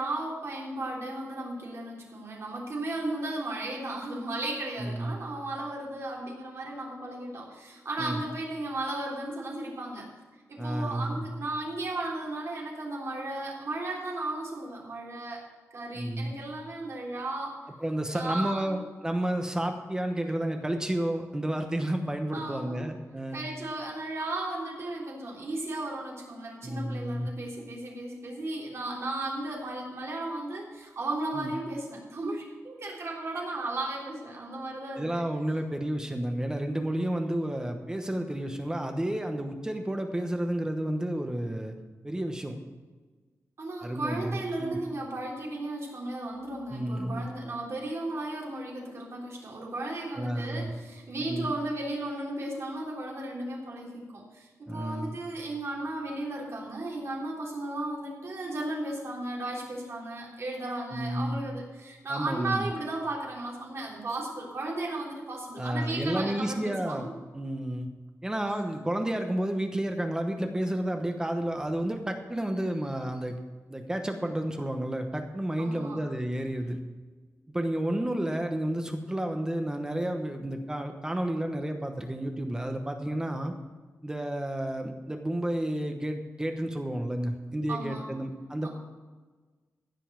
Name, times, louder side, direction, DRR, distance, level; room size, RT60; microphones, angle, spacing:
voice 1, 0.0-10.1 10.3-15.4 15.7-17.6 18.1-18.8 22.3-22.9 23.3-35.1 43.6-67.0 75.6-76.0 87.7-88.0 88.6-88.7, right 2 dB, 50° right, -3 dB, 3.5 m, -35 dB
voice 2, 4.8-5.2 8.0-8.2 10.6-11.2 15.9-16.3 17.8-23.4 26.6-27.3 31.3-31.5 35.0-41.7 42.0-42.6 43.8-44.8 46.7-47.3 50.1-50.7 51.2-51.5 54.7-55.1 60.9-61.4 62.1-62.7 65.6-67.1 67.3-67.9 68.2-73.4 73.7-76.8 77.5-83.5 84.0-88.7, right 1 dB, 10° right, 5 dB, 1.0 m, -31 dB
15.5 x 5.5 x 7.4 m, 1.3 s
wide cardioid pair, 160°, 6 cm